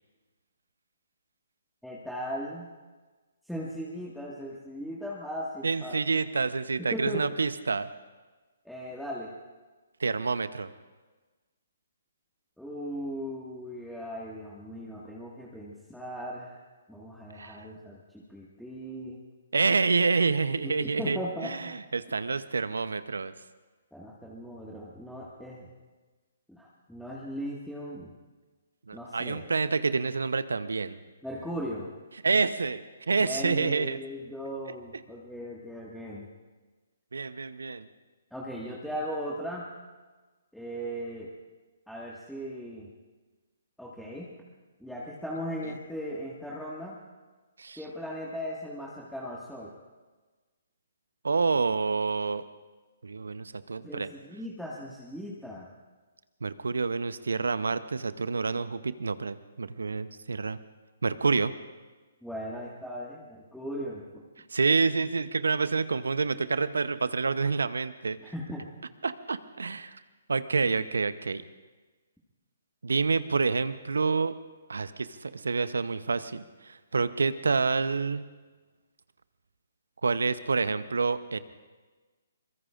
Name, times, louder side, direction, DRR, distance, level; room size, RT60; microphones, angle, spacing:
voice 1, 1.8-2.7 3.5-6.0 6.8-7.3 8.6-9.4 12.6-16.6 16.9-19.2 20.6-21.7 23.9-25.7 26.5-28.1 28.9-29.4 31.2-31.9 33.2-36.3 38.3-39.7 40.5-41.3 41.9-42.9 43.8-44.3 44.8-47.0 47.8-49.8 53.8-55.7 62.2-64.2 68.2-68.7, equal, ahead, -5 dB, 1.8 m, -38 dB
voice 2, 5.6-7.9 10.0-10.7 17.4-17.6 19.5-23.3 28.9-31.0 32.2-32.8 33.1-34.0 37.1-37.9 47.6-47.8 51.2-52.4 53.0-54.1 56.4-60.6 61.0-61.5 64.5-68.2 69.0-70.0 70.3-71.4 72.8-74.3 74.7-78.2 80.0-81.4, right 4 dB, 75° right, 14 dB, 0.8 m, -28 dB
24.5 x 22.0 x 2.5 m, 1.3 s
figure-of-eight pair, 130°, 0 cm